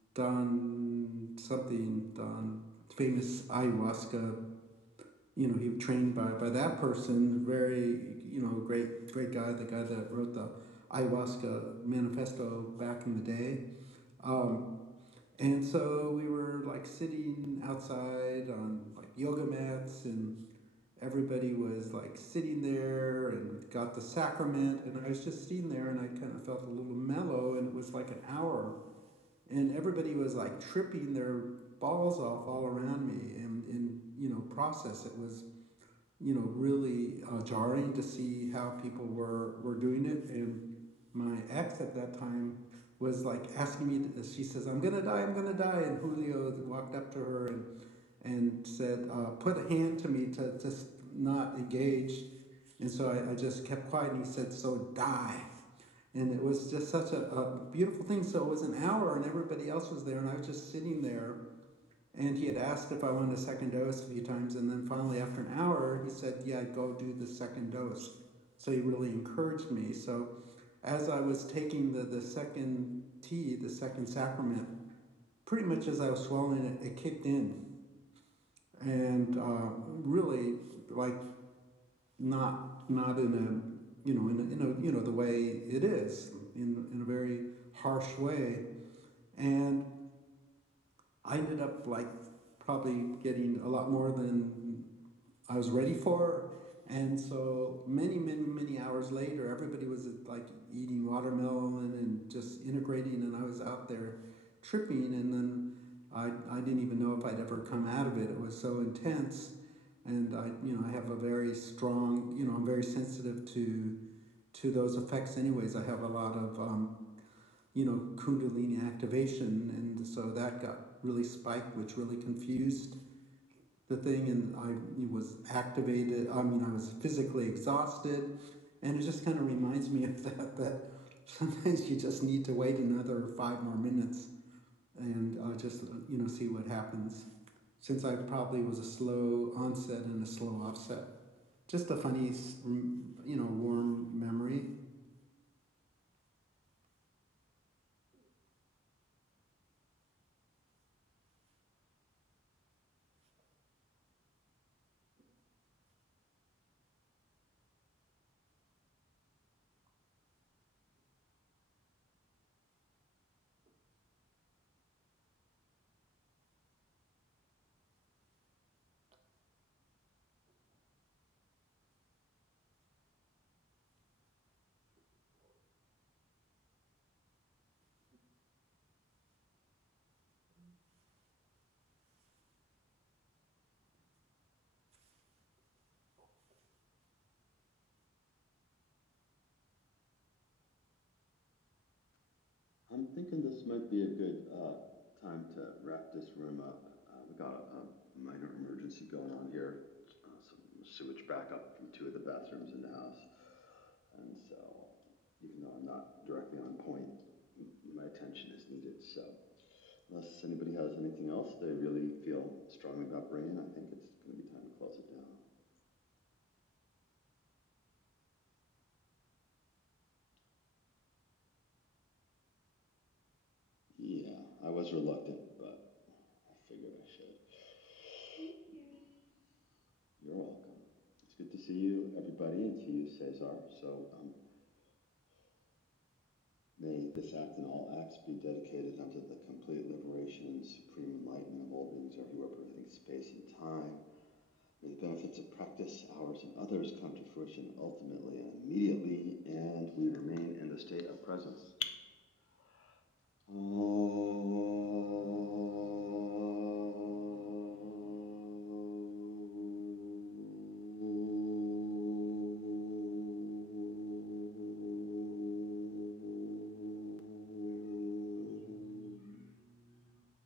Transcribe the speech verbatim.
done something, done famous ayahuasca. You know, he was trained by, by that person, very, you know, great, great guy, the guy that wrote the ayahuasca manifesto back in the day. Um, and so we were like sitting outside on like yoga mats, and everybody was like sitting there and got the sacrament, and I was just sitting there and I kind of felt a little mellow, and it was like an hour, and everybody was like tripping their balls off all around me, and in, you know, process, it was, you know, really uh, jarring to see how people were, were doing it. And my ex at that time was like asking me, to, she says, I'm gonna die, I'm gonna die, and Julio walked up to her and and said, uh, put a hand to me to just not engage. And so I, I just kept quiet, and he said, so die. And it was just such a, a beautiful thing. So it was an hour and everybody else was there, and I was just sitting there, and he had asked if I wanted a second dose a few times, and then finally after an hour he said, yeah, go do the second dose. So he really encouraged me. So as I was taking the, the second tea, the second sacrament, pretty much as I was swallowing it, it kicked in. And uh, really, like, not not in a, you know, in a, in a, you know, the way it is, in in a very harsh way. And I ended up like probably getting a lot more than I was ready for. And so many, many, many hours later, everybody was like eating watermelon and just integrating, and I was out there tripping, and then I, I didn't even know if I'd ever come out of it. It was so intense. And I, you know, I have a very strong, you know, I'm very sensitive to to those effects anyways. I have a lot of, um, you know, Kundalini activation, and so that got really spiked, which really confused the thing, and I was activated, I mean, I was physically exhausted, and it just kind of reminds me of that, that sometimes you just need to wait another five more minutes and uh, just, you know, see what happens. Since I probably was a slow onset and a slow offset. Just a funny, you know, warm memory. I'm thinking this might be a good uh, time to wrap this room up. Uh, we got a, a minor emergency going on here, uh, some sewage backup from two of the bathrooms in the house. And so, even though I'm not directly on point, my attention is needed. So, unless anybody has anything else they really feel strongly about bringing, I think it's going to be time to close it down. Yeah, I was reluctant, but I figured I should. Thank you. You're welcome. It's good to see you, everybody, and see you, Cesar. So, um, may this act and all acts be dedicated unto the complete liberation and supreme enlightenment of all beings everywhere, pervading space and time. May the benefits of practice, ours and others, come to fruition ultimately and immediately, and we remain in the state of presence.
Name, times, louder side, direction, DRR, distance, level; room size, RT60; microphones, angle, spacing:
voice 1, 0.2-2.6 3.0-4.4 5.4-10.5 10.9-13.7 14.2-14.7 15.4-20.4 21.0-28.7 29.5-31.5 31.8-35.4 36.2-40.6 41.1-47.6 48.2-52.2 52.8-55.5 56.1-61.4 62.1-68.1 68.6-70.3 70.8-72.9 73.2-74.6 75.5-77.6 78.8-81.2 82.2-82.6 82.9-87.5 87.7-88.7 89.3-89.9 91.2-92.1 92.7-94.9 95.5-96.5 96.9-104.1 104.6-105.6 106.1-109.5 110.0-114.0 114.5-116.9 117.7-122.9 123.9-128.5 128.8-134.3 134.9-137.2 137.8-141.1 141.7-144.7, right 2 dB, 30° right, 6 dB, 0.4 m, -35 dB
voice 2, 192.9-194.8 195.2-196.8 197.1-197.9 198.1-199.8 200.2-204.7 205.4-207.1 207.6-209.4 209.7-213.9 214.2-215.4 224.0-225.8 226.7-228.5 230.2-230.8 231.4-234.3 236.8-244.0 244.8-251.9 252.8-252.9 253.5-269.4, left 3 dB, 85° left, 8 dB, 0.4 m, -41 dB
voice 3, 228.4-229.0 255.2-258.5 268.6-270.2, left 1 dB, 35° left, 0 dB, 1.3 m, -58 dB
7.1 x 4.9 x 3.2 m, 1.4 s
head